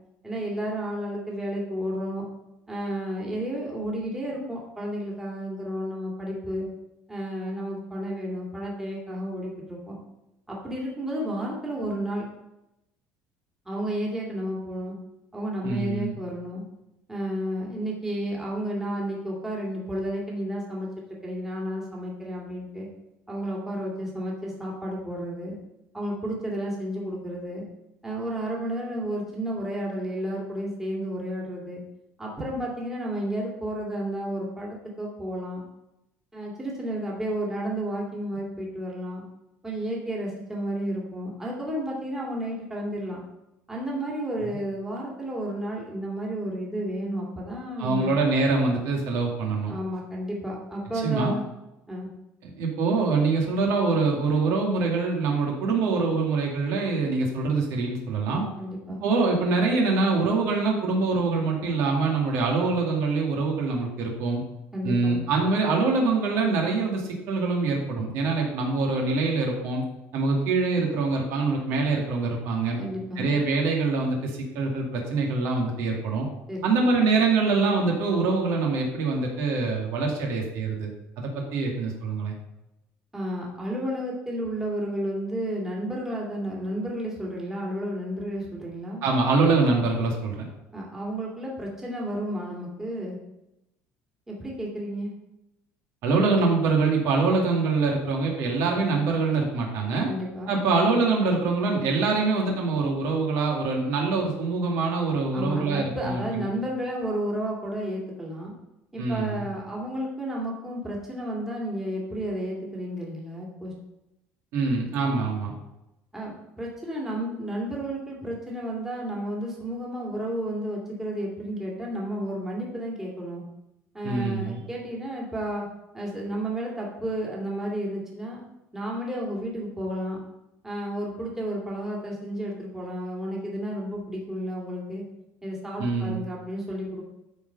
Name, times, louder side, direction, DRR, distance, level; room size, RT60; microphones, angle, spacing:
voice 1, 0.2-2.2 2.7-6.7 7.1-10.0 10.5-12.3 13.7-14.9 15.3-16.6 17.1-20.9 21.2-22.9 23.3-25.6 25.9-27.6 28.0-31.8 32.2-35.6 36.3-39.2 39.6-43.2 43.7-48.2 49.7-51.4 51.9-52.1 58.6-59.0 64.7-65.2 72.8-73.3 76.5-76.8 83.1-89.0 90.7-93.2 94.3-95.1 100.0-100.5 105.3-108.5 108.9-113.7 116.1-123.4 123.9-125.7 125.9-128.4 128.7-130.2 130.6-135.0 135.4-137.0, right 1 dB, 10° right, -3 dB, 2.2 m, -32 dB
voice 2, 15.6-16.2 47.8-49.7 51.0-51.4 52.6-58.4 59.0-64.4 64.8-69.8 70.1-72.8 73.2-76.3 76.6-80.9 81.2-82.3 89.0-90.5 96.0-100.1 100.5-106.2 109.0-109.4 114.5-115.5 124.0-124.6 135.8-136.2, right 3 dB, 60° right, 0 dB, 2.4 m, -24 dB
13.0 x 4.7 x 5.5 m, 0.90 s
cardioid pair, 165°, 5 cm